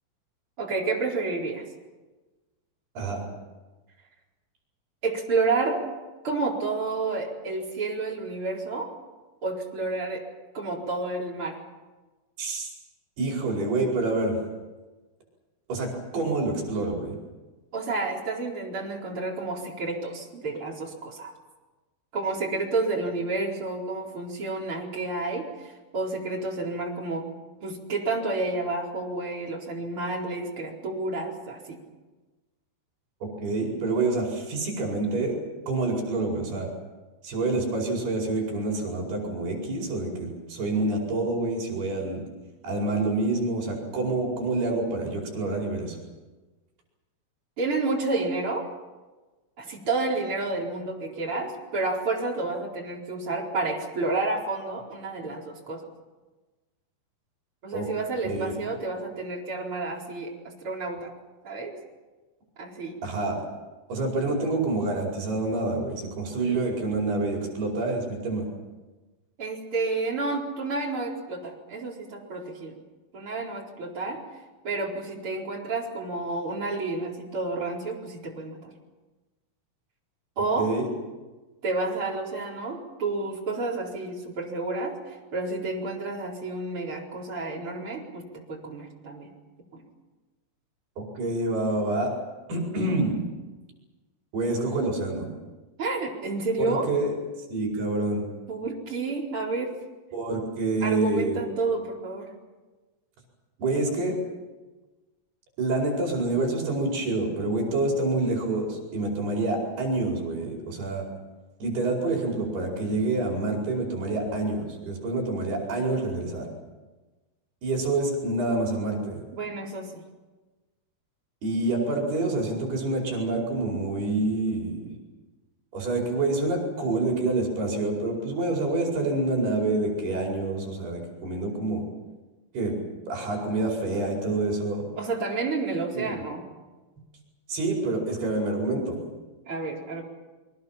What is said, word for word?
Ok, ¿qué preferirías? Ajá. ¿Explorar como todo el cielo, el universo, o explorar como todo el mar? Híjole, güey, pero a ver, o sea, ¿cómo lo exploro, güey? O sea, estás intentando encontrar como secretos de las dos cosas, como secretos del universo, cómo funciona, qué hay, o secretos del mar como, pues, qué tanto hay ahí abajo, güey, los animales, criaturas, así. Ok, pero güey, o sea, físicamente, ¿cómo lo exploro, güey? O sea, si voy al espacio, ¿soy así de que un astronauta como X o de que soy inmune a todo, güey? Si voy al, al mar, lo mismo, o sea, ¿cómo, cómo le hago para yo explorar y ver eso? Tienes mucho dinero, así todo el dinero del mundo que quieras, pero a fuerzas lo vas a tener que usar para explorar a fondo una de las dos cosas. O sea, si vas al Ok, espacio, te vas a tener que armar así astronauta, ¿sabes? Así. ajá. O sea, pero no tengo como garantizado nada, güey. Si construyo de que una nave explota, es mi tema. Este, no, tu nave no va a explotar, eso sí estás protegido. Tu nave no va a explotar, pero pues si te encuentras como un alien así todo rancio, pues sí te pueden matar. Ok, O te vas al océano, tus cosas así súper seguras, pero si te encuentras así un mega cosa enorme, pues te puede comer también. Te mueres. ok, va, va, va. Güey, escojo el océano. ¿En serio? Porque, sí, cabrón. ¿Por qué? A ver, Porque, argumenta todo, por favor. güey, es que la neta, o sea, el universo está muy chido, pero, güey, todo está muy lejos y me tomaría años, güey. O sea, literal, por ejemplo, para que llegue a Marte me tomaría años y después me tomaría años regresar. Y eso es nada más a Marte. Bueno, eso sí. Y aparte, o sea, siento que es una chamba como muy... O sea, de que, güey, suena cool de que ir al espacio, pero pues, güey, o sea, voy a estar en una nave de qué años, o sea, de que comiendo como, que, ajá, comida fea y todo eso. O sea, también en el océano. Sí, pero es que a ver, me argumento. A ver, a ver.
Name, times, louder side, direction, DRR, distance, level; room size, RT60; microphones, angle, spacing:
voice 1, 0.6-1.6 5.0-5.8 6.2-8.9 9.4-10.2 10.5-11.6 17.7-21.3 22.1-27.3 27.6-31.8 47.6-48.7 49.6-55.8 57.6-61.1 61.4-61.8 62.6-63.0 69.4-72.8 73.1-74.2 74.6-78.6 80.4-80.7 81.6-85.0 85.3-89.3 89.7-89.8 95.8-96.9 98.5-99.7 100.8-102.3 119.3-120.0 135.0-136.4 139.5-140.0, right 3 dB, 25° right, -2 dB, 4.7 m, -30 dB
voice 2, 12.4-12.7 13.2-14.4 15.7-17.2 33.4-35.4 35.7-36.7 37.2-42.2 42.6-46.0 57.7-57.9 58.3-58.8 63.0-63.4 63.9-68.5 80.6-80.9 91.0-92.1 92.5-93.2 94.3-95.3 96.7-97.2 97.5-98.3 100.1-101.4 103.6-104.2 105.6-111.0 111.6-116.5 117.6-119.2 121.4-124.9 125.7-131.8 132.5-132.7 133.1-134.9 135.9-136.2 137.5-139.0, right 2 dB, 55° right, -1 dB, 6.7 m, -27 dB
28.5 x 23.5 x 5.9 m, 1.2 s
omnidirectional pair, 5.7 m